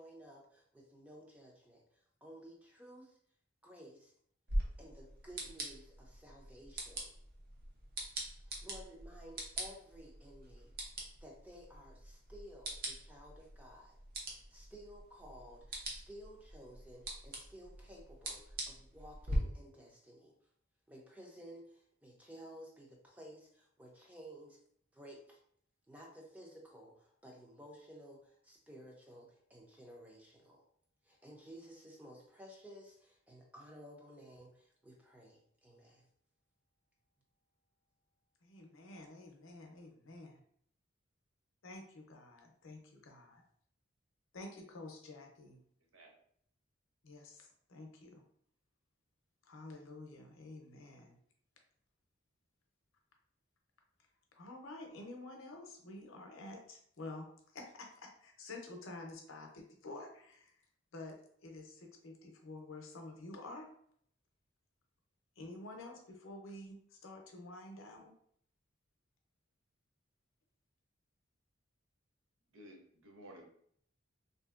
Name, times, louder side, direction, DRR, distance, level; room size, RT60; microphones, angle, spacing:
voice 1, 0.0-3.2 3.6-4.1 4.8-7.1 8.4-10.7 11.0-14.0 14.3-20.4 20.9-24.6 24.9-25.4 25.9-30.7 31.0-36.0, equal, 5° right, -1 dB, 0.5 m, -55 dB
sound 1, 4.5-19.4, right 1 dB, 45° right, 0.6 m, -44 dB
voice 2, 38.4-40.4 41.6-43.4 44.3-45.6 47.0-48.2 49.4-51.2 54.3-60.5 60.9-61.2 61.4-63.7 65.4-68.1, left 2 dB, 85° left, 2 dB, 0.7 m, -50 dB
voice 3, 72.5-73.4, equal, 80° right, 1 dB, 0.7 m, -54 dB
3.2 x 2.6 x 2.4 m, 0.64 s
head